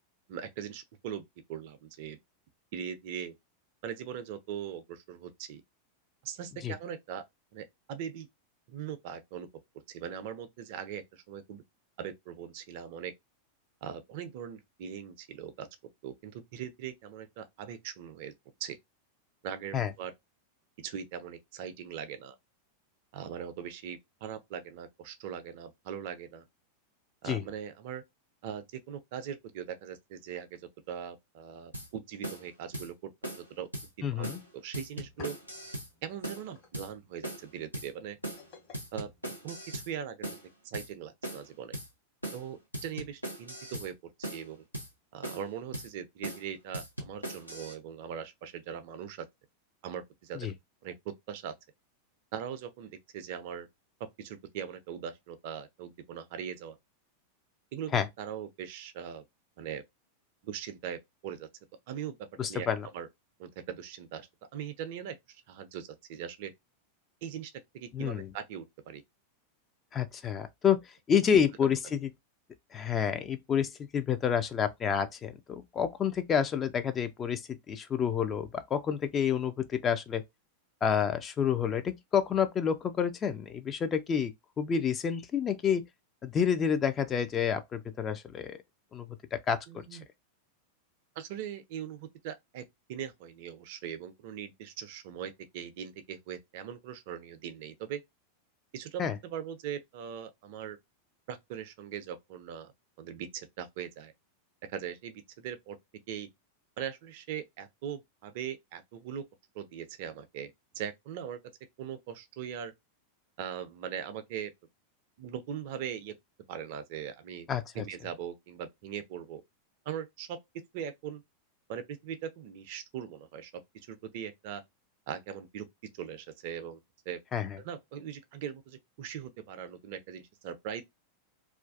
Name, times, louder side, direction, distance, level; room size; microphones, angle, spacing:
voice 1, 0.3-2.2 2.7-3.3 3.8-5.6 6.2-7.2 7.5-8.3 8.7-9.5 9.9-11.6 12.0-13.1 13.8-15.7 16.0-18.3 18.6-18.8 19.4-20.1 20.8-22.4 23.1-26.4 27.2-28.0 28.4-30.6 30.9-33.7 34.1-34.3 34.5-35.4 36.0-38.2 38.9-40.4 40.6-41.8 42.3-43.9 44.2-44.6 45.1-49.3 49.8-50.5 50.8-50.9 51.3-51.6 52.3-53.7 54.2-56.8 57.7-59.2 59.6-59.8 60.4-61.5 61.9-62.7 62.9-63.1 63.4-66.5 67.2-69.0 89.7-90.1 91.2-98.0 98.7-100.8 101.3-102.7 103.0-104.1 104.6-105.8 106.1-106.3 106.8-109.2 109.5-111.4 111.8-112.7 113.4-114.5 115.2-116.1 116.5-117.5 117.7-119.4 119.9-120.4 120.7-121.2 121.7-123.6 123.9-124.6 125.1-125.7 126.0-126.8 127.1-127.2 127.6-130.8, right 9 dB, 50° right, 0.4 m, -40 dB
sound 1, 31.7-31.9 32.2-32.4 32.7-32.9 33.2-33.5 33.7-33.9 34.2-34.4 34.7-35.9 36.2-36.5 36.7-36.9 37.2-37.5 37.7-37.9 38.2-38.5 38.7-39.9 40.2-40.4 40.7-40.9 41.2-41.5 41.7-41.9 42.2-42.5 42.7-43.9 44.2-44.4 44.7-44.9 45.2-45.5 45.7-45.9 46.2-46.4 46.7-47.7, right 1 dB, 90° left, 0.7 m, -39 dB
voice 2, 34.0-34.4 50.4-50.5 57.9-58.1 62.4-62.9 67.9-68.3 69.9-70.8 71.1-72.0 72.7-77.4 77.7-80.2 80.8-85.8 86.2-88.6 88.9-89.7 99.0-99.2 117.5-117.8 127.3-127.5, left 7 dB, 25° left, 0.3 m, -29 dB
sound 2, 34.9-40.0, left 4 dB, 40° left, 1.2 m, -54 dB
2.4 x 2.2 x 2.4 m
figure-of-eight pair, 90°, 0 cm